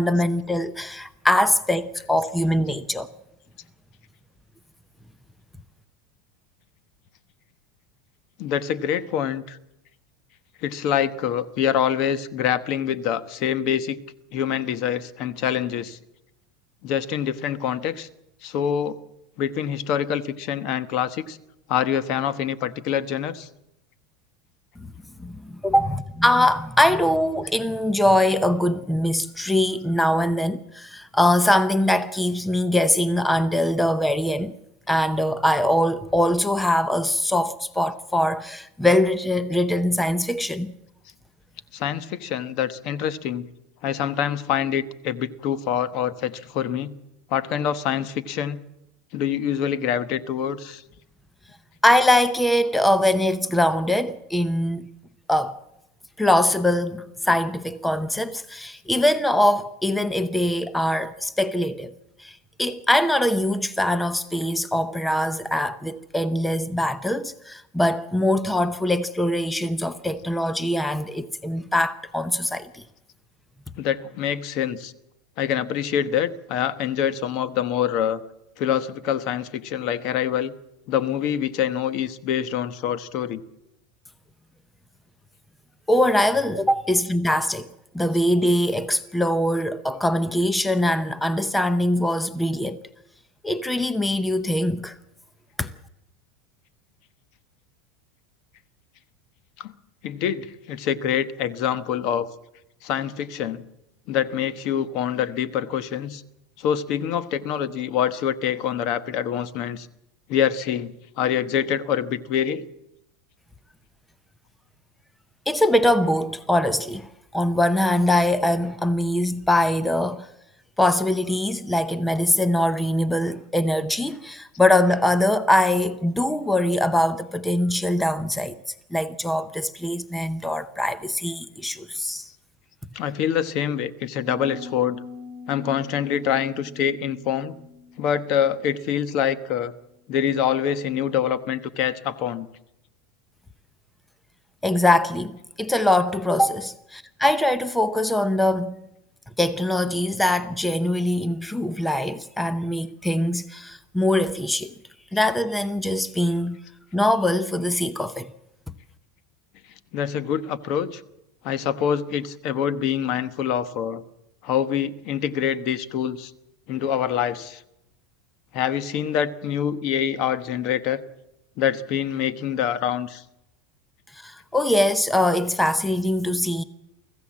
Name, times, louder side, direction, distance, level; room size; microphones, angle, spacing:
voice 1, 0.0-3.1 24.8-24.9 25.2-25.4 25.6-34.5 34.9-40.7 51.8-54.9 55.3-55.6 56.2-61.9 62.2-72.8 85.9-87.7 87.9-92.8 93.4-94.9 95.6-95.7 115.5-117.1 117.3-120.3 120.8-128.6 128.9-132.3 144.6-148.8 149.4-154.7 155.1-156.6 156.9-158.3 174.1-176.6, left 1 dB, 5° left, 0.7 m, -22 dB
voice 2, 8.4-9.6 10.6-14.0 14.3-16.0 16.8-18.1 18.4-19.0 19.4-21.4 21.7-23.5 41.7-43.5 43.8-46.9 47.3-48.6 49.1-50.8 73.8-74.9 75.4-78.2 78.6-80.5 80.9-83.4 99.6-99.7 100.0-102.3 102.8-103.6 104.1-106.2 106.6-109.9 110.3-112.6 132.9-135.0 135.5-137.5 138.0-139.7 140.1-142.5 159.9-161.0 161.4-164.0 164.4-166.3 166.7-167.6 168.5-171.0 171.6-173.2, left 9 dB, 50° left, 1.2 m, -25 dB
Piano, 134.3-139.9, left 3 dB, 25° right, 3.9 m, -43 dB
24.5 x 15.0 x 7.5 m
supercardioid pair, 150°, 0 cm